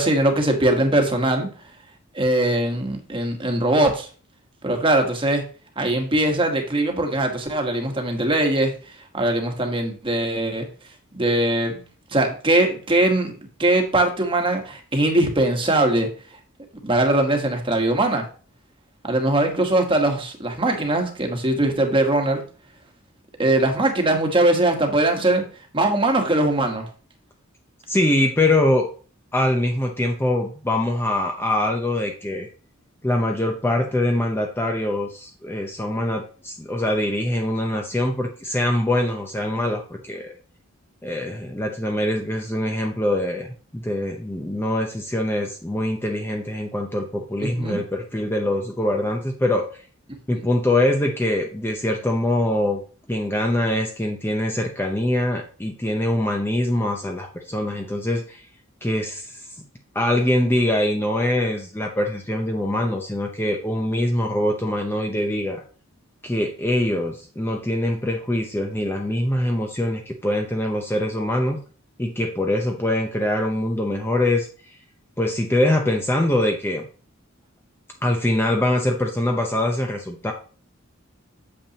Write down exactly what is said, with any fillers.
ese dinero que se pierde en personal en, en, en robots. Pero claro, entonces ahí empieza el declive porque ah, entonces hablaremos también de leyes, hablaremos también de... de o sea, ¿qué, qué, qué parte humana es indispensable, valga la redundancia, en nuestra vida humana? A lo mejor incluso hasta los, las máquinas, que no sé si tuviste Blade Runner, eh, las máquinas muchas veces hasta podrían ser más humanos que los humanos. Sí, pero al mismo tiempo vamos a, a algo de que la mayor parte de mandatarios eh, son mana- o sea, dirigen una nación porque sean buenos o sean malos, porque eh, Latinoamérica es un ejemplo de, de no decisiones muy inteligentes en cuanto al populismo y el Uh-huh. perfil de los gobernantes, pero mi punto es de que de cierto modo quien gana es quien tiene cercanía y tiene humanismo hacia las personas. Entonces, que s- alguien diga, y no es la percepción de un humano, sino que un mismo robot humanoide diga que ellos no tienen prejuicios ni las mismas emociones que pueden tener los seres humanos y que por eso pueden crear un mundo mejor, es, pues sí te deja pensando de que al final van a ser personas basadas en resultados.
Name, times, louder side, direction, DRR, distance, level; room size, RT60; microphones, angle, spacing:
voice 1, 0.0-1.5 2.1-4.1 4.6-5.4 5.8-8.7 9.1-10.7 11.1-11.8 12.1-13.3 13.6-16.1 16.8-18.2 19.0-22.4 23.4-25.4 25.7-26.8 47.4-47.8, right 1 dB, 25° right, 3 dB, 1.4 m, -21 dB
voice 2, 27.9-28.9 29.3-32.5 33.0-40.3 41.0-49.8 50.3-52.8 53.1-58.4 58.8-59.4 59.9-65.6 66.2-71.6 72.0-74.5 75.2-76.8 78.0-80.3, left 1 dB, 10° left, 2 dB, 0.7 m, -23 dB
8.6 x 7.2 x 2.9 m, 0.39 s
head